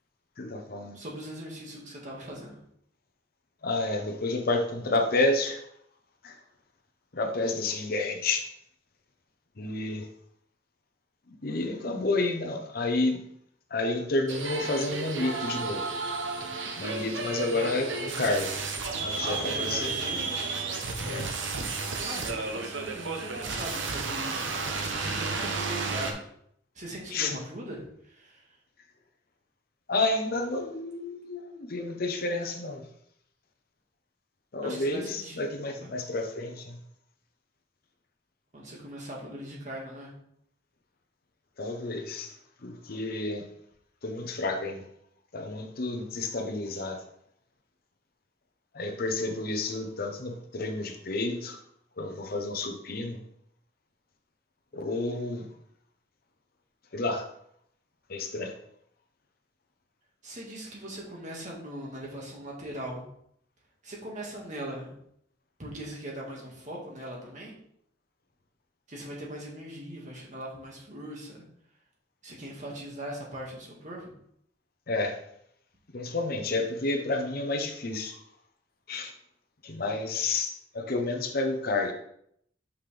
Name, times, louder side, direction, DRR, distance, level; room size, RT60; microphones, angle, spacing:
voice 1, 0.4-1.0 3.6-5.7 6.2-6.4 7.1-8.5 9.6-10.1 11.4-13.2 13.7-15.9 16.8-18.6 19.0-19.9 21.0-21.3 27.1-27.4 29.9-32.9 34.5-36.8 41.6-42.3 42.6-43.5 44.0-44.9 45.3-47.0 48.7-51.6 52.0-53.2 54.7-55.5 56.9-57.3 58.1-58.5 74.9-75.2 75.9-78.2 78.9-79.1 79.6-81.9, left 2 dB, 55° left, 4 dB, 0.8 m, -30 dB
voice 2, 0.9-2.6 19.2-20.2 22.0-24.5 25.0-26.2 26.8-28.5 34.6-35.5 38.5-40.1 60.2-63.1 63.8-64.9 65.6-67.5 68.9-71.4 72.2-74.1, right 1 dB, 40° right, -3 dB, 1.9 m, -40 dB
radio sound, 14.3-26.1, right 4 dB, 80° right, 0.9 m, -32 dB
5.9 x 5.6 x 3.4 m, 0.70 s
head